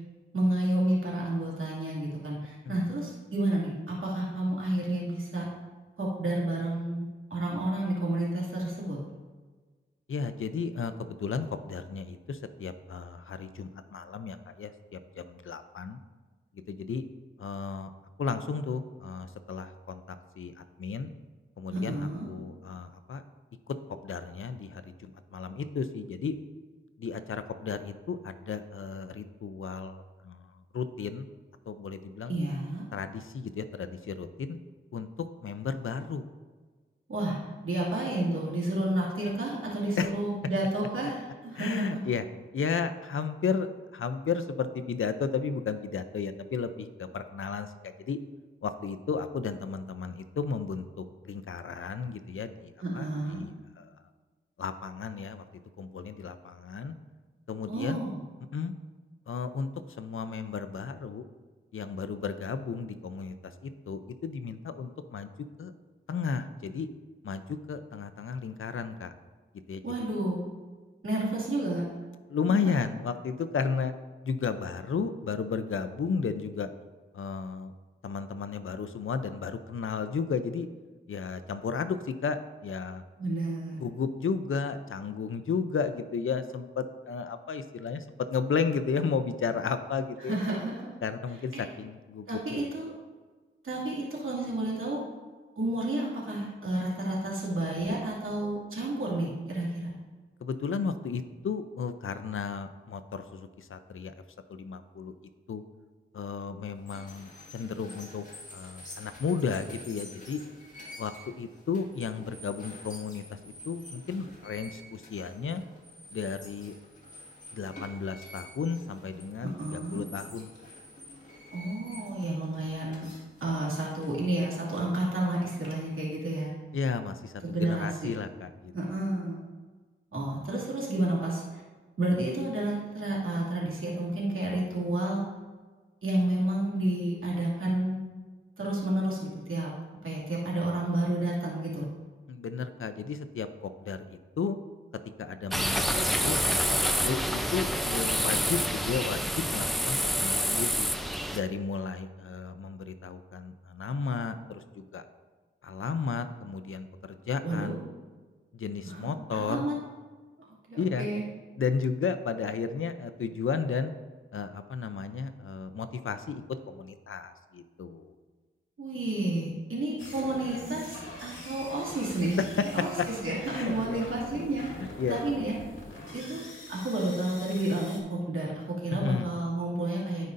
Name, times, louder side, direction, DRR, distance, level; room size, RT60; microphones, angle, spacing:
voice 1, 0.3-5.5 6.0-9.0 21.7-22.3 32.3-32.9 37.1-42.0 52.8-53.5 57.7-58.2 69.8-70.4 71.0-71.8 83.2-83.9 90.2-90.9 91.5-91.6 92.3-92.9 93.6-95.0 95.6-99.9 119.6-120.0 121.5-123.1 123.4-126.5 127.4-127.9 128.7-129.4 130.1-131.6 132.0-135.3 136.0-138.0 138.6-139.7 140.0-141.9 157.4-157.7 158.8-159.8 160.7-161.2 168.8-172.4 172.7-172.9 173.2-175.6 176.1-176.4 176.7-180.3, right 1 dB, 80° right, -5 dB, 2.4 m, -30 dB
voice 2, 2.7-3.0 10.1-16.0 16.7-17.0 17.4-17.9 18.2-21.1 21.6-23.2 24.0-26.3 27.0-31.3 31.7-32.3 32.9-34.6 34.9-35.1 35.4-36.3 40.0-40.1 41.6-42.2 42.5-48.2 48.6-53.9 54.6-55.5 55.8-56.9 57.5-58.0 58.5-58.7 59.3-59.7 60.0-61.2 61.7-65.3 65.6-65.7 66.1-66.9 67.2-69.1 69.7-70.1 72.3-73.9 74.2-76.7 77.1-77.7 78.0-80.7 81.1-83.0 83.8-90.4 91.0-92.7 100.4-104.2 104.5-105.1 105.5-105.6 106.1-108.2 108.5-110.4 111.0-115.6 116.1-116.8 117.5-120.7 126.7-128.7 142.3-144.6 145.2-150.9 151.3-155.0 155.6-157.8 158.5-159.7 160.8-161.1 161.6-163.9 164.3-168.1 172.4-173.1 173.5-174.1 174.8-175.2 178.9-179.3, left 5 dB, 80° left, 11 dB, 0.5 m, -33 dB
sound 1, 106.8-126.0, left 1 dB, 35° left, 1.8 m, -49 dB
sound 2, 145.5-151.4, equal, ahead, 0.6 m, -28 dB
sound 3, 170.0-178.0, left 1 dB, 65° left, 2.1 m, -44 dB
13.5 x 5.3 x 2.6 m, 1.3 s
wide cardioid pair, 70°, 21 cm